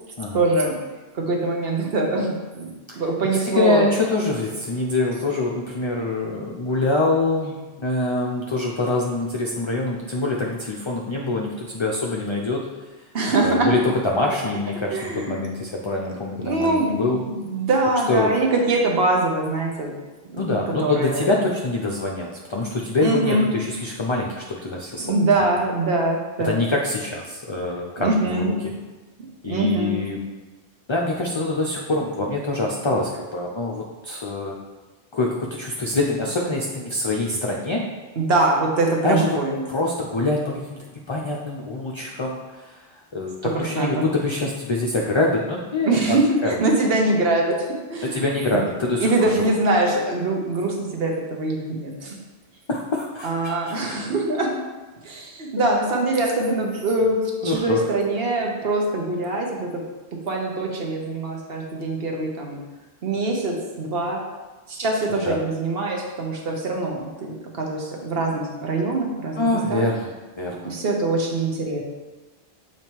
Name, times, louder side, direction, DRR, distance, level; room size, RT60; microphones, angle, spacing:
voice 1, 0.3-0.8 1.1-3.9 13.1-13.7 14.9-15.4 16.4-19.9 20.3-21.3 23.0-23.5 25.0-26.6 28.0-28.7 29.4-30.0 38.2-39.6 43.4-44.0 45.9-48.3 49.0-52.2 53.2-54.5 55.0-59.8 60.1-62.6 63.0-64.2 64.7-69.4 69.7-69.9 70.6-71.8, right 2 dB, 65° right, 0 dB, 1.1 m, -23 dB
voice 2, 3.4-12.6 13.4-17.2 18.1-18.3 20.4-25.1 26.4-28.7 29.4-30.2 30.9-34.5 35.1-37.8 39.0-39.4 39.7-46.0 46.4-46.6 48.0-49.1 49.4-49.5 52.7-54.0 57.4-57.8 65.2-65.4 69.4-70.1 70.4-70.7, left 2 dB, 35° left, -2 dB, 0.5 m, -25 dB
7.0 x 3.0 x 4.5 m, 1.2 s
omnidirectional pair, 1.1 m